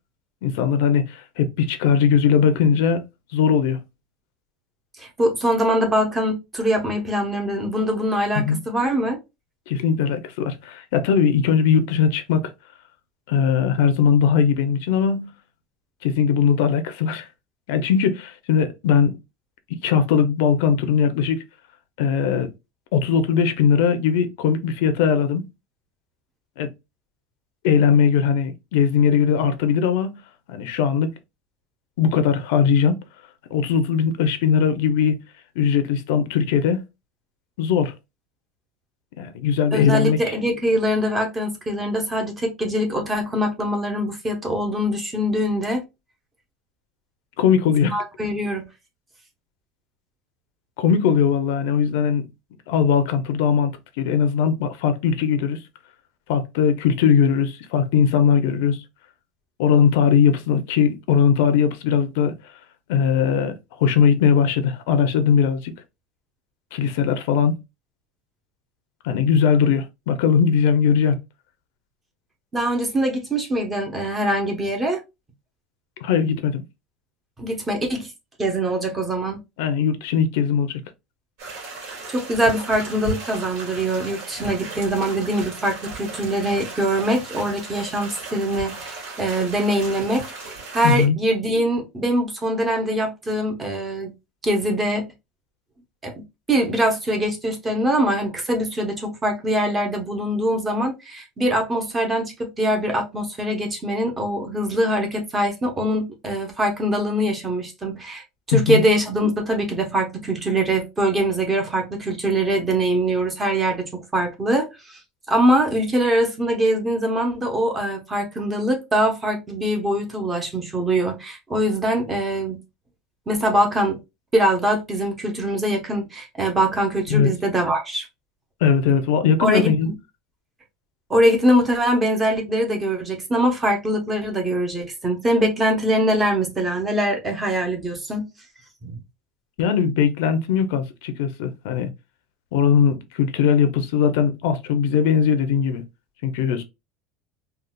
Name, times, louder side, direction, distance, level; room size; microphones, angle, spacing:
voice 1, 0.4-3.0 3.3-3.8 8.3-8.6 9.7-12.5 13.3-15.3 16.0-17.3 17.7-19.2 19.8-21.4 22.0-22.5 22.9-25.4 26.6-26.7 27.6-30.2 30.5-31.1 32.0-33.0 33.5-35.2 35.6-36.8 37.6-37.9 39.2-40.4 47.4-48.0 50.8-52.3 52.7-53.7 54.0-55.6 56.3-58.8 59.6-62.3 62.9-65.7 66.7-67.6 69.0-71.2 76.0-76.6 79.6-80.8 90.8-91.2 108.5-108.8 127.1-127.3 128.6-129.9 139.6-141.9 142.5-145.8 146.2-146.6, left 7 dB, 75° left, 0.6 m, -19 dB
voice 2, 5.0-9.2 39.7-45.8 47.8-48.7 72.5-75.0 77.4-78.1 78.4-79.4 82.1-90.2 90.7-94.1 94.4-95.1 96.0-115.0 115.3-122.6 123.3-124.0 124.3-128.1 129.4-129.7 131.1-138.3 138.8-139.0, equal, 15° right, 0.8 m, -23 dB
sound 1, 81.4-91.1, right 3 dB, 70° right, 1.9 m, -36 dB
3.8 x 2.3 x 2.2 m
cardioid pair, 170°, 0 cm